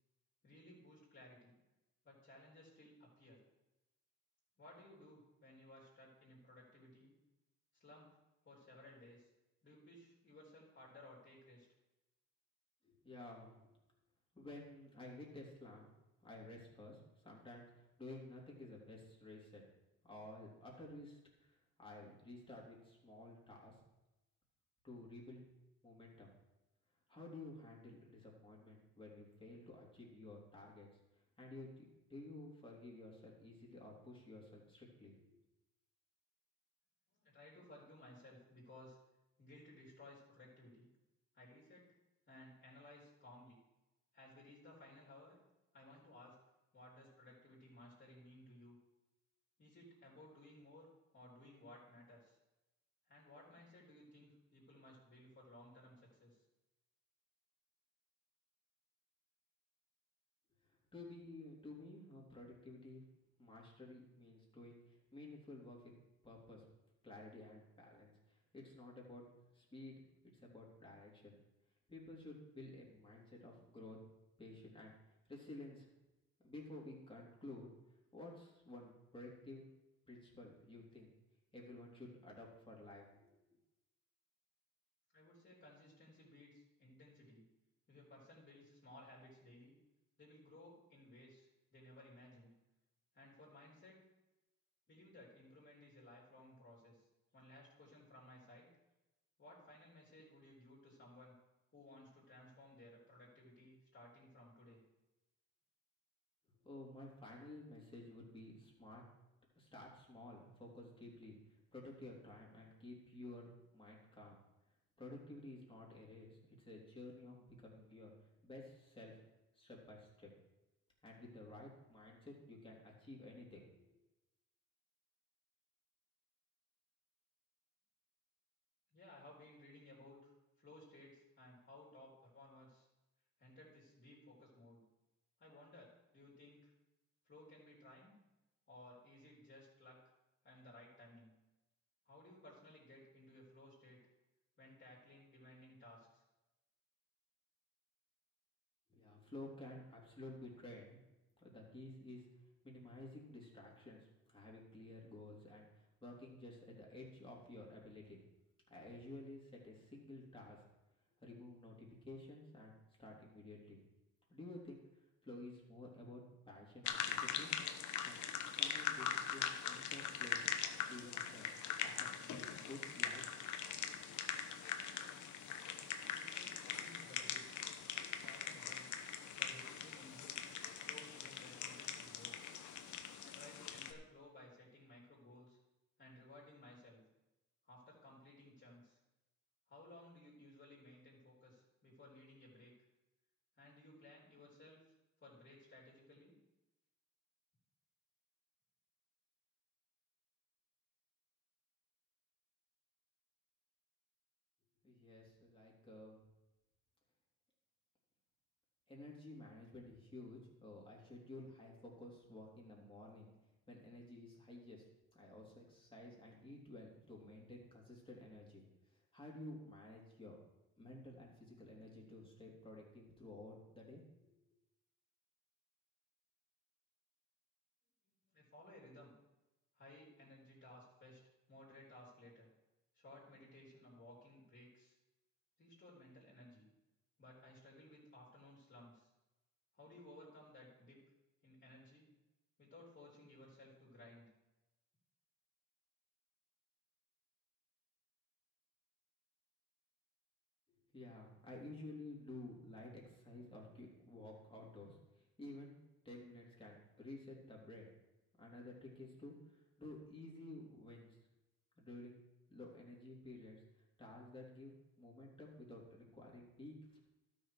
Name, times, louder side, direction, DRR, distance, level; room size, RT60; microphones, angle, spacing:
voice 1, 0.4-1.5 2.0-3.4 4.6-7.1 7.8-8.2 8.4-9.3 9.6-11.7 37.1-39.0 39.4-40.9 41.3-41.9 42.3-43.6 44.1-45.4 45.7-48.8 49.6-50.9 51.1-52.4 53.1-56.4 85.1-87.4 87.9-89.7 90.2-92.5 93.1-94.0 94.9-97.1 97.3-98.7 99.4-101.3 101.7-104.8 128.9-132.9 133.4-134.8 135.4-136.7 137.2-138.2 138.7-140.0 140.4-141.3 142.1-144.0 144.6-146.2 175.9-177.6 178.2-179.0 179.4-180.5 180.8-182.4 183.2-185.6 186.0-187.0 187.6-189.0 189.7-192.7 193.6-194.8 195.2-196.3 228.3-229.2 229.7-231.2 231.5-232.5 232.9-235.0 235.6-236.7 237.2-239.1 239.7-241.0 241.4-242.0 242.6-244.3, left 1 dB, 40° left, -6 dB, 4.0 m, -59 dB
voice 2, 12.8-13.7 14.3-15.9 16.2-19.6 20.0-23.8 24.8-25.4 25.8-26.3 27.1-31.0 31.4-35.4 60.9-63.0 63.4-65.9 66.2-66.6 67.0-69.2 69.5-69.9 70.2-71.4 71.9-74.0 74.4-74.9 75.3-75.9 76.4-77.7 78.1-79.7 80.1-81.1 81.5-83.4 106.6-109.0 109.5-114.3 115.0-118.1 118.4-119.2 119.5-120.3 121.0-124.0 148.9-151.0 151.4-152.3 152.6-158.2 158.7-160.6 161.2-162.7 163.0-163.8 164.3-167.5 168.0-168.2 168.5-170.4 170.9-171.5 171.8-173.2 173.5-174.1 204.8-206.2 208.9-213.3 213.7-214.9 215.1-218.6 219.1-220.3 220.8-224.0 250.9-255.8 256.0-257.9 258.4-261.2 261.8-262.2 262.5-263.6 264.0-267.0, left 2 dB, 15° left, -2 dB, 3.4 m, -53 dB
sound 1, 166.9-183.9, left 8 dB, 75° left, 1.0 m, -42 dB
12.5 x 6.5 x 4.9 m, 0.98 s
cardioid pair, 90°, 30 cm